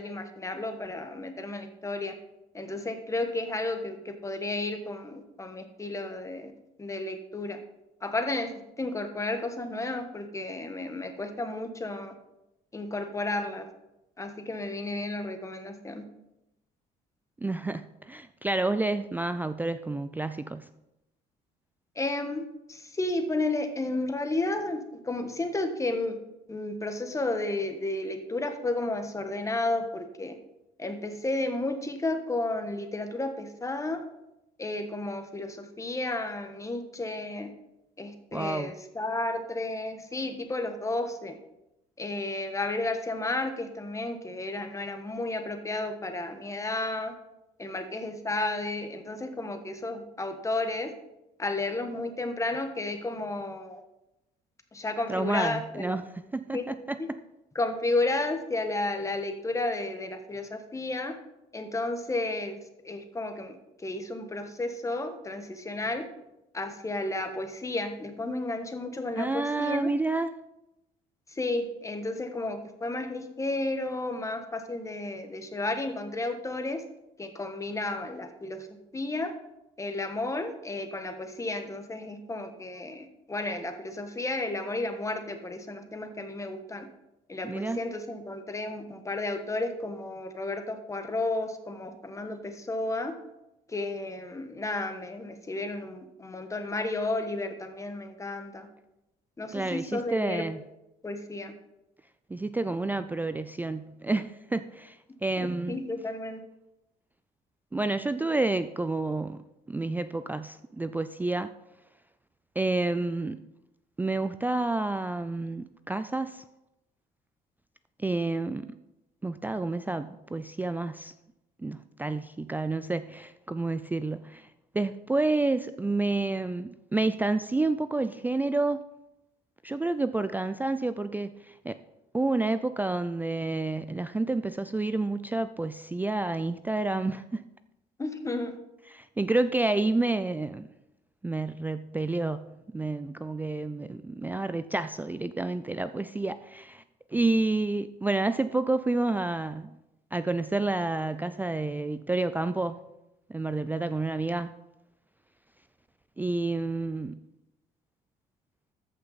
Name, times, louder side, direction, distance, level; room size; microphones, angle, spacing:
voice 1, 0.0-2.2 2.5-6.5 6.8-7.6 8.0-8.5 8.8-12.1 12.7-13.7 14.2-16.0 21.9-26.2 26.5-30.4 30.8-34.0 34.6-37.5 38.0-41.4 42.0-47.1 47.6-50.9 51.4-53.8 54.7-56.0 56.5-56.7 57.0-57.1 57.5-61.2 61.5-62.6 62.8-63.6 63.8-66.1 66.5-69.9 71.3-76.8 77.2-78.7 78.9-79.3 79.8-86.9 87.3-93.1 93.7-98.7 99.4-100.5 101.0-101.5 105.4-106.4 138.0-138.6, left 2 dB, 20° left, 1.2 m, -32 dB
voice 2, 17.4-20.7 38.3-38.8 55.1-56.0 56.3-57.2 69.2-70.3 87.4-87.8 99.5-100.6 102.3-105.0 105.2-105.8 107.7-109.4 109.7-111.5 112.6-113.4 114.0-116.4 118.0-118.8 119.2-121.1 121.6-124.5 124.7-128.8 129.6-131.8 132.1-137.4 138.9-140.7 141.2-142.4 142.7-146.8 147.1-149.7 150.1-152.8 153.3-154.5 156.2-157.2, right 2 dB, 10° right, 0.3 m, -29 dB
14.0 x 5.7 x 4.0 m
cardioid pair, 110°, 17 cm